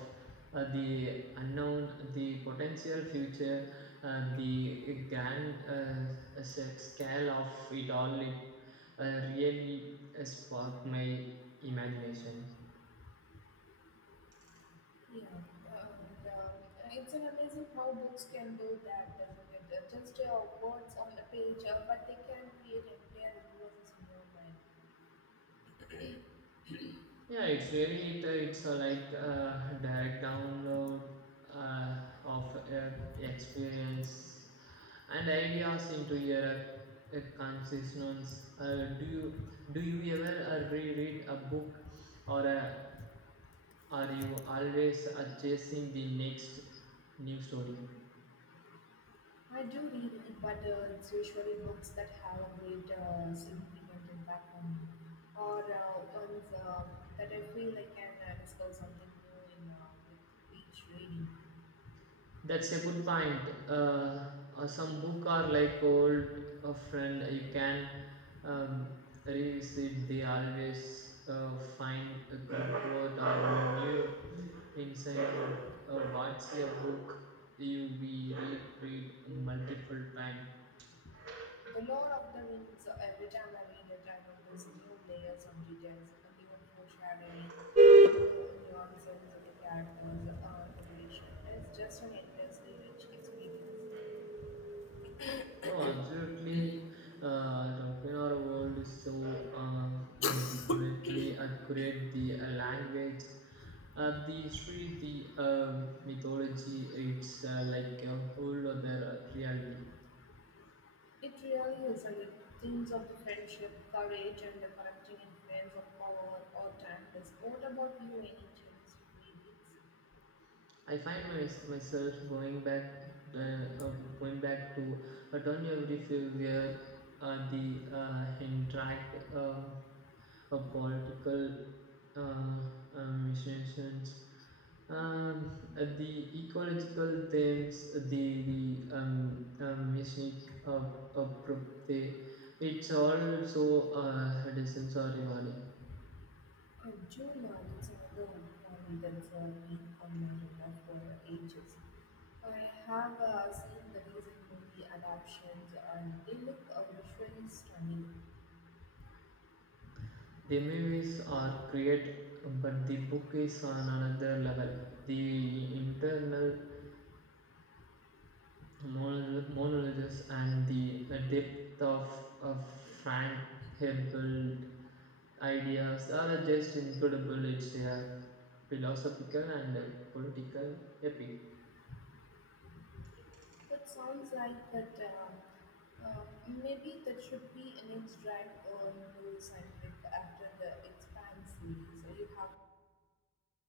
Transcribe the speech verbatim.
uh, the unknown, the potential future, and the grand uh, s- scale of it all, it uh, really uh, sparked my imagination. Yeah, uh, and um, it's an amazing how books can do that, doesn't it? Uh, just uh, words on the page, uh, but they can create entire universes in your mind. Yeah, it's really it, uh, it's uh, like a direct download uh, of uh, experience and ideas into your uh, consciousness. Uh, do you do you ever uh, reread a book, or uh, are you always uh, chasing the next new story? I do read it, but uh, it's usually books that have a great uh, significant impact on me, or uh, ones uh, that I feel I can uh, discover something new in uh, with each reading. That's a good point. Uh, uh, some book are like old a friend. You can um, revisit. They always uh, find a good quote or new insight. Uh, what's a book you be read read multiple time? The Lord of the Rings, uh, every time I read it, I notice new layers of details, a new foreshadowing, new nuances of the characters, uh, narration. It's just an endlessly rich experience. Oh, absolutely. Uh, Tolkien our world is so uh, intimately accurate. The uh, language, uh, the history, the um mythology. It's uh, like a whole other reality. It really is, and it themes of the friendship, courage, and the corrupting influence of power or timeless. What about you? Any changes to rereads? I find my, myself going back, uh, uh, going back to uh, turn every few where uh, the uh, interact uh, a political uh, uh, machinations, um, uh, the ecological themes, the the um, um, music, uh, uh, pro- the, it's all so uh, decent or rewarding. Uh, Juna, that's another one that's uh, been on my radar for ages. I have uh, seen the recent movie adaptations, and they look uh, visually stunning. The movies are great, but the book is on another level. The internal mono- monologues and the uh, depth of, of Frank Herbert ideas are just incredible. It's a philosophical and a political epic. It sounds like that um, uh, maybe that should be an next drive on to scientific after the Expanse series. So you have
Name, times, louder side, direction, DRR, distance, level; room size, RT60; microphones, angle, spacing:
voice 1, 0.0-8.4 8.6-9.9 10.1-11.3 11.6-12.5 27.3-31.1 31.4-36.7 37.1-39.3 39.7-42.8 43.9-46.6 47.2-47.8 62.4-68.9 69.3-77.2 77.6-80.4 80.8-80.9 81.1-81.8 84.5-84.8 87.2-88.3 90.9-91.4 93.9-94.4 95.6-96.8 97.2-100.5 100.7-109.8 120.9-122.9 123.3-126.8 127.2-129.8 130.2-131.6 132.1-145.7 160.0-166.8 168.8-171.5 171.8-173.4 173.7-174.6 174.9-175.0 175.4-178.1 178.7-181.3 183.3-183.4, right 2 dB, 60° right, 2 dB, 1.4 m, -37 dB
voice 2, 15.3-16.5 16.8-19.0 19.7-21.0 21.3-22.0 22.3-22.4 22.7-22.8 23.2-23.3 23.6-23.7 25.9-26.2 26.7-26.9 49.5-54.9 55.4-56.8 57.2-58.7 59.6-59.8 60.9-61.4 81.7-83.6 84.1-84.2 85.1-85.9 87.0-87.5 88.1-89.2 89.6-91.1 91.5-92.5 95.2-96.0 96.5-96.7 98.6-98.7 100.2-101.4 111.2-112.3 112.6-114.5 115.5-115.7 116.0-118.3 146.8-147.7 148.2-148.3 148.6-149.8 150.1-151.5 152.4-153.5 154.9-155.2 155.4-156.9 157.2-158.0 184.0-185.3 186.0-186.8 187.1-190.7 191.2-191.3 191.6-191.8 192.4-192.5, left 3 dB, 60° left, 9 dB, 1.0 m, -41 dB
sound 1, 87.8-97.6, right 2 dB, 35° right, 1.0 m, -32 dB
16.0 x 13.0 x 6.4 m, 1.4 s
head